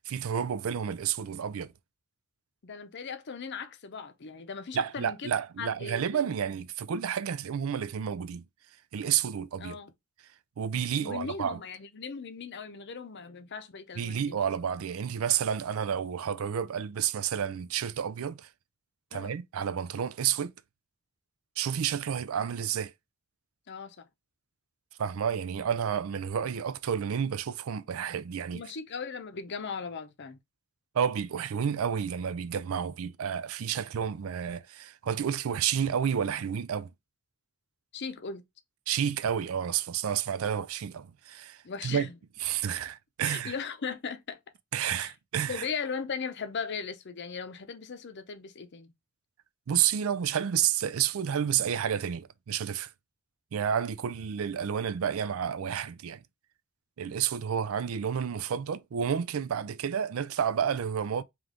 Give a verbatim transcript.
في ترابط بينهم الاسود والابيض. ده انا متهيألي اكتر منين عكس بعض، يعني ده مفيش لا اكتر من لا كده لا لا، على غالبا يعني في كل حاجه هتلاقيهم هما الاثنين موجودين، الاسود والابيض، اه. وبيليقوا على مهمين هم، بعض. يعني اللونين مهمين قوي، من غيرهم ما ما ينفعش بقية الالوان. بيليقوا على بعض. يعني انت مثلا، انا لو هجرب البس مثلا تيشيرت ابيض اه. تمام على بنطلون اسود، شوفي شكله هيبقى عامل ازاي. اه صح. فاهمه؟ يعني انا من رايي اكتر لونين بشوفهم يعني. هما شيك قوي لما بيتجمعوا على بعض فعلا. اه بيبقوا حلوين قوي لما بيتجمعوا، بيبقى في شكلهم آه، هو انت قلتي وحشين قوي ولا حلوين قوي؟ شيك قلت. شيك قوي. اه انا سمعت- أنا سمعتها وحشين قوي. وحش. تمام. طب ايه الوان تانية بتحبها غير الاسود؟ يعني لو مش هتلبس اسود هتلبس ايه تاني؟ بصي، لو مش هلبس اسود هلبس اي حاجه تانية بقى، مش هتفرق. يعني عندي كل الالوان الباقيه مع واحد يعني. الاسود هو عندي اللون المفضل، وممكن بعد كده نطلع بقى للرماد.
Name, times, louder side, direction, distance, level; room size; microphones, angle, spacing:
voice 1, 0.0-1.7 4.7-8.4 8.9-9.8 10.6-11.6 14.0-18.5 19.1-20.5 21.6-22.9 25.0-28.6 30.9-36.9 38.9-42.1 42.4-43.5 44.7-45.6 49.7-52.9 53.5-56.2 57.0-61.2, right 8 dB, 75° right, 0.4 m, -30 dB
voice 2, 2.6-5.3 5.6-6.2 9.6-9.9 11.0-14.4 19.1-19.4 23.7-24.1 28.5-30.4 37.9-38.4 41.6-42.1 43.2-44.4 45.0-45.1 45.5-48.9, left 5 dB, 55° left, 0.6 m, -38 dB
3.5 x 3.0 x 3.7 m
head